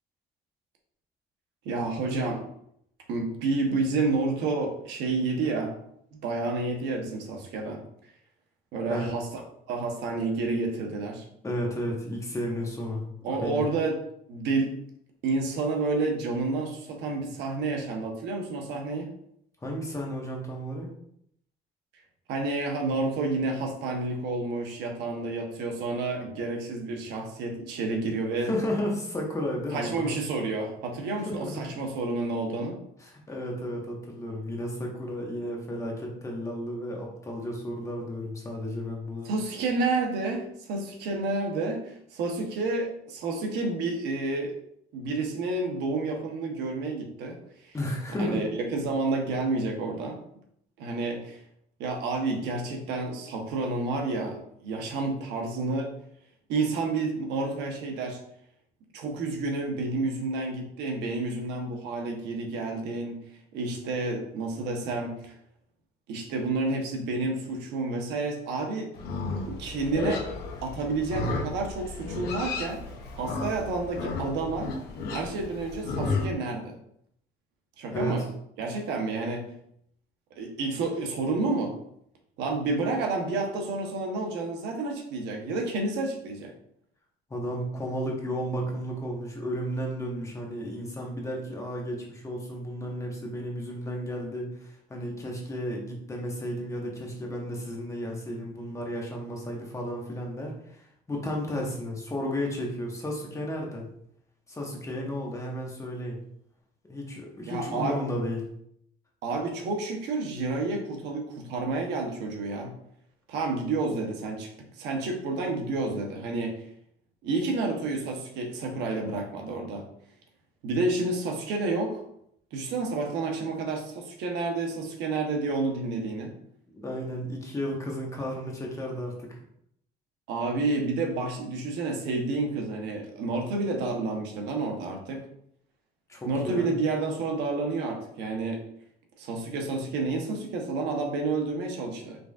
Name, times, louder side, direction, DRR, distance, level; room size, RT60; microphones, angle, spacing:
voice 1, 1.6-2.4 3.1-5.7 6.1-7.8 8.7-9.3 9.7-11.2 13.2-14.0 14.3-14.7 15.2-19.1 22.3-28.5 29.7-32.8 39.2-44.5 44.9-47.8 48.2-50.2 50.8-51.4 51.8-55.9 56.5-58.2 58.9-63.2 63.5-65.3 66.1-68.9 69.5-70.2 70.6-72.8 73.1-74.7 75.1-76.8 77.8-78.2 78.6-79.5 80.4-81.8 82.4-86.5 107.4-108.0 109.2-112.7 113.3-116.5 117.2-119.8 120.6-122.0 122.5-126.3 130.3-135.2 136.3-138.6 139.2-142.2, right 3 dB, 85° right, 2 dB, 1.0 m, -30 dB
voice 2, 11.4-13.6 19.6-20.9 28.4-30.1 31.3-31.6 33.0-39.3 47.7-48.4 77.9-78.2 87.3-103.8 104.5-106.2 106.9-108.4 126.7-129.3 136.1-136.7, equal, 20° left, -1 dB, 1.3 m, -33 dB
Livestock farm animals working animals, 68.9-76.3, left 3 dB, 75° left, 0.8 m, -33 dB
5.1 x 3.6 x 2.4 m, 0.71 s
cardioid pair, 110°, 17 cm